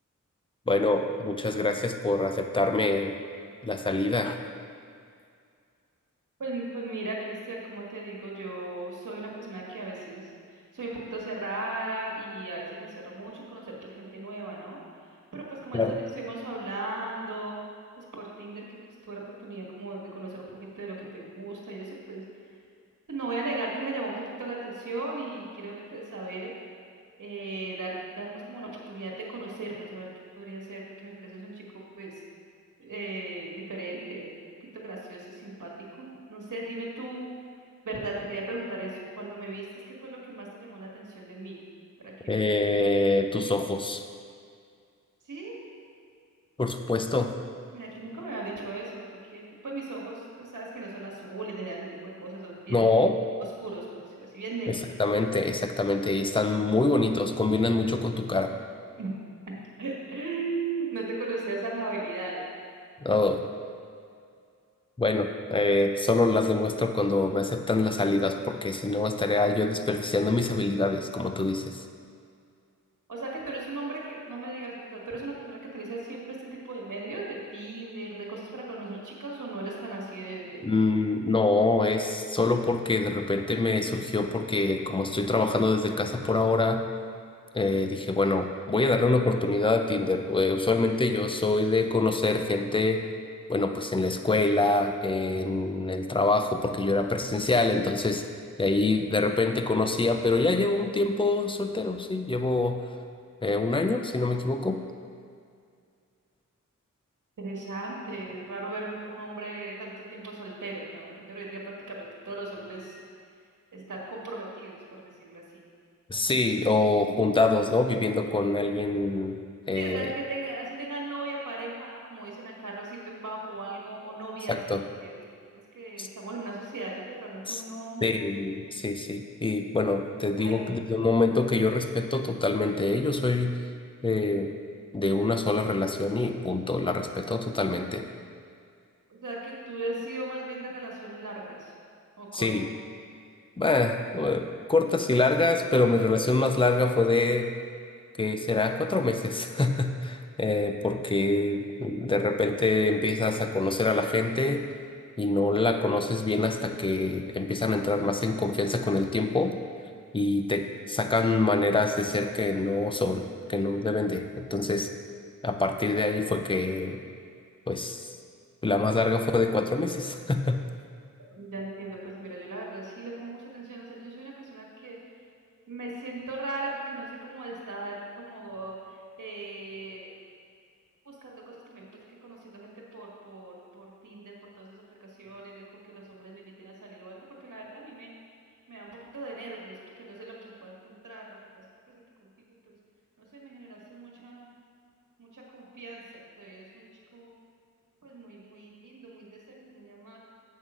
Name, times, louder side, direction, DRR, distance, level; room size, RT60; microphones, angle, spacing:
voice 1, 0.7-3.2 3.6-4.4 15.7-15.9 42.3-44.0 46.6-47.3 52.7-53.1 54.7-58.5 63.0-63.4 65.0-71.8 80.6-86.8 87.5-93.0 93.5-98.3 98.6-102.8 103.4-104.8 116.1-119.4 119.7-120.1 124.5-124.8 126.0-126.1 127.5-127.6 128.0-133.5 134.0-134.5 134.9-138.1 142.3-142.7 143.6-147.5 148.2-154.7 155.2-159.6 160.1-164.9 165.4-167.0 167.7-168.1 168.6-170.6, left 3 dB, 15° left, 7 dB, 0.5 m, -25 dB
voice 2, 6.4-17.5 18.0-20.4 20.7-22.2 23.1-26.5 27.2-31.6 32.0-32.2 32.8-34.3 34.7-35.7 36.0-37.2 37.8-41.6 42.0-42.5 43.5-43.6 45.2-45.6 47.7-49.0 49.3-52.9 53.6-54.9 59.0-59.2 59.5-62.5 73.1-80.6 107.4-113.0 113.7-115.6 116.2-116.5 119.7-124.6 125.0-125.1 125.5-128.0 130.4-130.5 139.1-141.7 142.2-142.5 171.4-175.0 175.7-180.2 181.0-181.9 182.2-188.1 188.7-191.3 191.9-192.3 192.7-192.8 193.2-194.5 195.2-196.9 197.1-197.3 198.0-200.2, right 2 dB, 75° right, -2 dB, 1.5 m, -37 dB
8.2 x 3.7 x 6.1 m, 2.3 s
cardioid pair, 60°, 31 cm